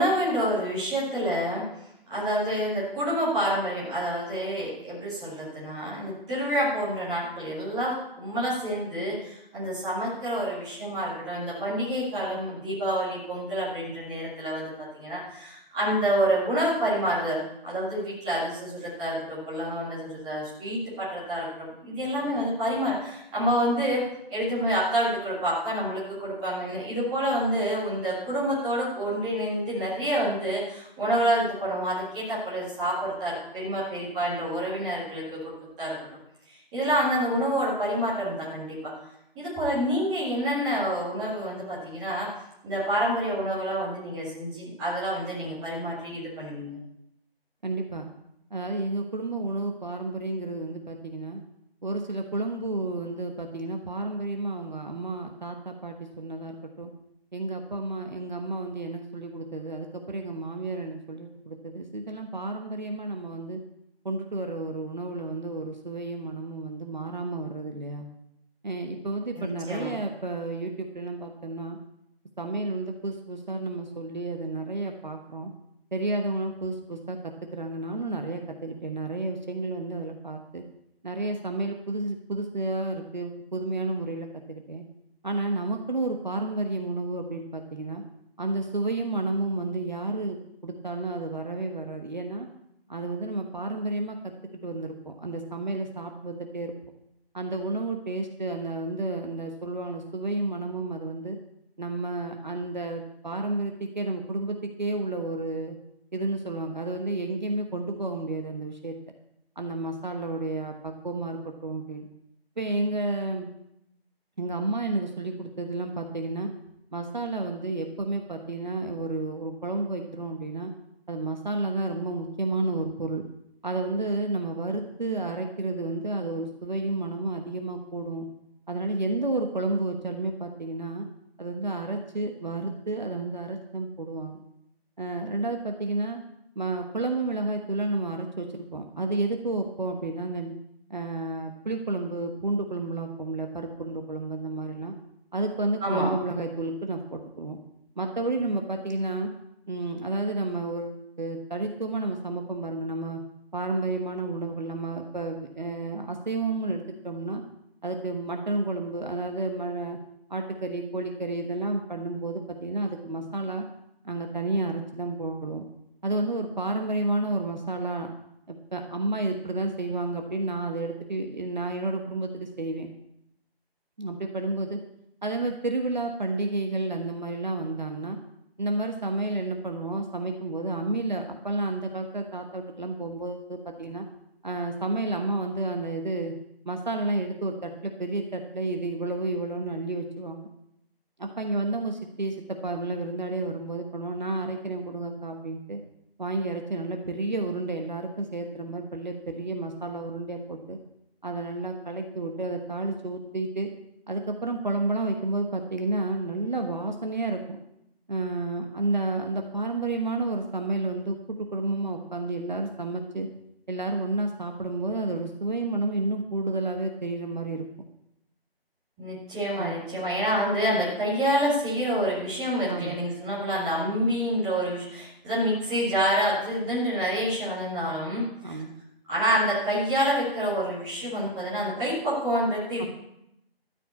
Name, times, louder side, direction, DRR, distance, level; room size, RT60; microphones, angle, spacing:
voice 1, 0.0-1.6 2.1-17.4 17.6-35.4 35.8-35.9 36.5-38.9 39.4-42.3 42.6-46.8 69.4-69.9 145.8-146.1 219.0-228.6 229.1-232.9, equal, 5° right, -11 dB, 2.0 m, -28 dB
voice 2, 47.6-48.1 48.5-51.4 51.8-56.9 57.3-63.6 64.0-68.1 68.6-71.8 72.4-75.5 75.9-80.6 81.0-84.8 85.2-88.0 88.4-92.5 92.9-94.3 94.6-96.7 97.3-101.4 101.8-105.8 106.1-108.9 109.6-112.1 112.6-113.5 114.4-116.5 116.9-120.7 121.1-123.2 123.6-128.3 128.7-131.1 131.4-134.4 135.0-136.2 136.5-140.5 140.9-144.9 145.3-147.6 148.0-149.3 149.7-153.2 153.5-157.4 157.8-160.0 160.3-163.6 164.0-165.6 166.0-168.1 168.5-172.9 174.0-174.8 175.2-178.2 178.6-184.0 184.4-186.3 186.6-190.5 191.2-195.8 196.2-200.8 201.2-203.7 204.1-207.6 208.1-213.3 213.7-217.6 219.6-219.8 222.7-223.0 228.4-228.7 232.8-232.9, right 2 dB, 45° right, 4 dB, 1.2 m, -31 dB
13.0 x 5.8 x 8.4 m, 0.81 s
figure-of-eight pair, 170°, 31 cm